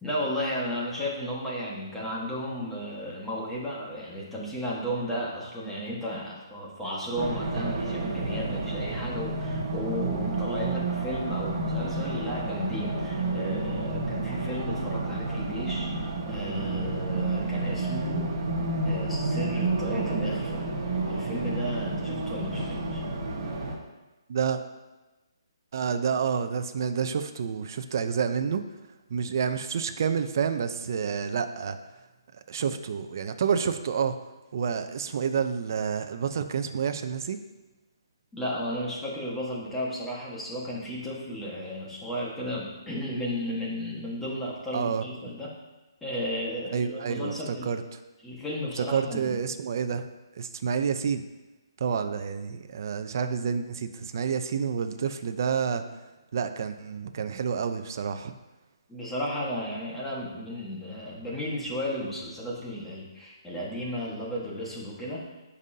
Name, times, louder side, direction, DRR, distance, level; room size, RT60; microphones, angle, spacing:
voice 1, 0.0-18.3 18.8-23.0 38.3-45.6 46.0-47.7 48.2-49.4 58.9-65.2, equal, 5° left, -6 dB, 1.6 m, -34 dB
Race car auto racing, 7.2-23.7, right 2 dB, 30° right, 1.7 m, -30 dB
voice 2, 24.3-24.6 25.7-28.6 29.1-31.8 32.5-34.1 34.5-37.4 44.7-45.0 46.7-47.8 48.8-50.0 50.4-51.2 51.8-55.8 56.3-58.3, right 6 dB, 45° right, 8 dB, 0.7 m, -29 dB
15.0 x 5.5 x 2.8 m, 1.1 s
hypercardioid pair, 165°, 3 cm